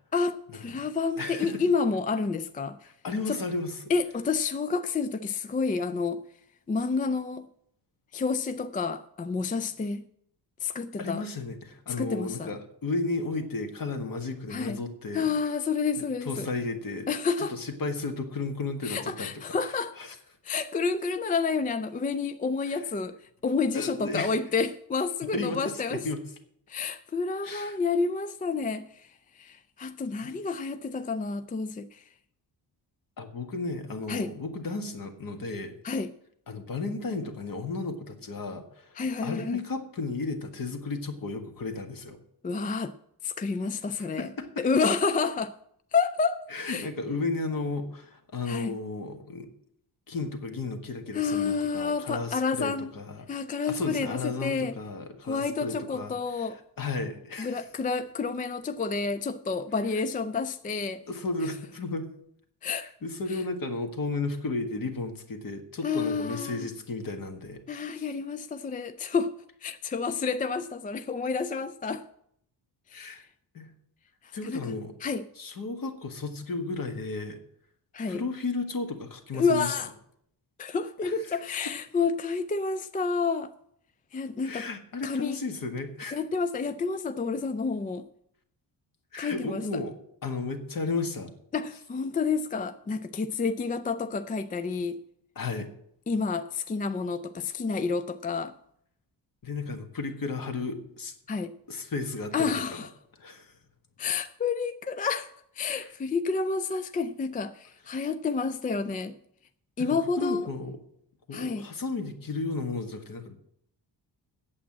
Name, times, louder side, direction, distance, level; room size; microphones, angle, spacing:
voice 1, 0.1-2.8 3.3-3.4 3.9-6.2 6.7-7.5 8.1-10.0 10.6-11.2 11.9-12.5 14.5-14.8 15.1-16.5 17.1-17.5 18.8-19.9 20.4-23.2 23.4-26.1 26.7-32.0 34.1-34.3 35.8-36.1 39.0-39.6 42.4-42.9 43.2-44.3 44.6-45.5 45.9-46.9 48.5-48.8 51.1-52.9 53.3-54.7 55.2-56.6 57.4-61.0 62.6-62.9 65.8-66.7 67.7-69.3 69.6-72.1 72.9-73.2 74.2-74.7 75.0-75.2 77.9-78.2 79.3-79.9 80.6-83.5 84.1-84.7 85.0-85.4 86.1-88.1 89.2-89.6 91.5-95.0 96.1-98.6 101.3-101.5 102.3-102.9 104.0-109.1 109.8-110.5 111.3-111.7, left 4 dB, 20° left, 0.3 m, -29 dB
voice 2, 1.2-1.6 2.8-3.9 11.0-15.3 16.0-17.1 17.4-19.4 20.0-20.1 22.7-22.8 23.7-24.3 25.3-26.2 27.4-27.8 33.2-35.8 36.5-38.9 39.2-42.2 44.0-44.5 46.5-49.5 50.1-53.3 53.7-56.1 56.4-56.5 56.8-57.6 61.1-62.1 62.8-67.6 67.9-68.1 72.9-73.2 73.5-73.7 74.3-74.9 75.4-77.4 78.1-79.8 81.0-81.4 84.4-86.2 89.1-90.0 90.2-91.3 95.3-95.7 99.4-101.1 101.7-102.9 103.2-103.5 105.7-105.9 109.8-110.8 111.3-113.4, left 3 dB, 50° left, 1.6 m, -34 dB
8.6 x 7.4 x 8.5 m
wide cardioid pair, 150°, 43 cm